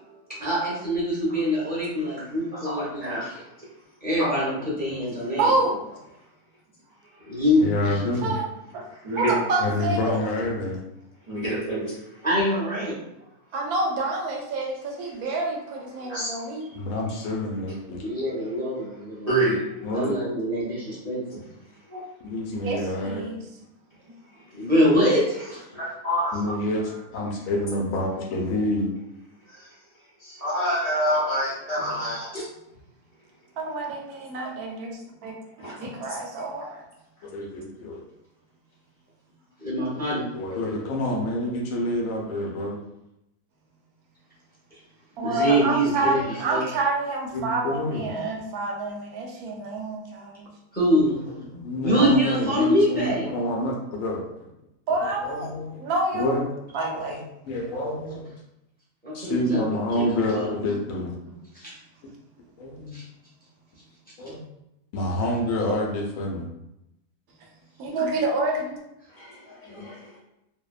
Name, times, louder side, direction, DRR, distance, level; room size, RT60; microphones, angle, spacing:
voice 1, 0.4-3.3 4.0-5.5 7.3-7.7 12.2-13.0 18.0-19.3 19.9-21.4 24.6-25.6 31.8-31.9 32.3-32.5 39.6-40.2 45.2-46.2 46.5-46.6 50.7-51.2 51.8-53.2 59.0-59.6 60.3-60.7 61.6-61.7 62.9-63.0 64.3-64.4, equal, 10° left, -8 dB, 0.6 m, -24 dB
voice 2, 2.6-3.4 4.2-4.4 9.0-9.4 11.3-12.0 16.0-16.3 19.3-19.6 21.9-22.0 25.7-26.3 29.5-29.7 30.2-32.3 35.6-35.8 36.1-36.2 69.2-70.2, equal, 45° right, -10 dB, 0.5 m, -27 dB
voice 3, 5.4-5.8 8.2-8.4 8.7-8.8 9.1-10.2 13.5-16.7 22.6-23.4 33.6-36.8 45.2-50.5 54.9-55.5 55.8-56.3 56.7-57.2 67.8-68.8, right 2 dB, 85° right, 1 dB, 1.1 m, -28 dB
voice 4, 7.6-8.3 9.6-10.8 16.7-18.0 19.8-20.1 22.2-23.3 26.3-28.9 37.2-38.0 40.3-42.8 46.2-46.3 47.3-48.1 51.0-51.1 51.4-54.2 55.3-55.8 56.1-56.4 57.4-58.2 59.1-61.2 62.6-62.9 64.2-64.4 64.9-66.5, left 1 dB, 70° left, -1 dB, 0.9 m, -28 dB
2.7 x 2.0 x 2.3 m, 0.87 s
omnidirectional pair, 1.5 m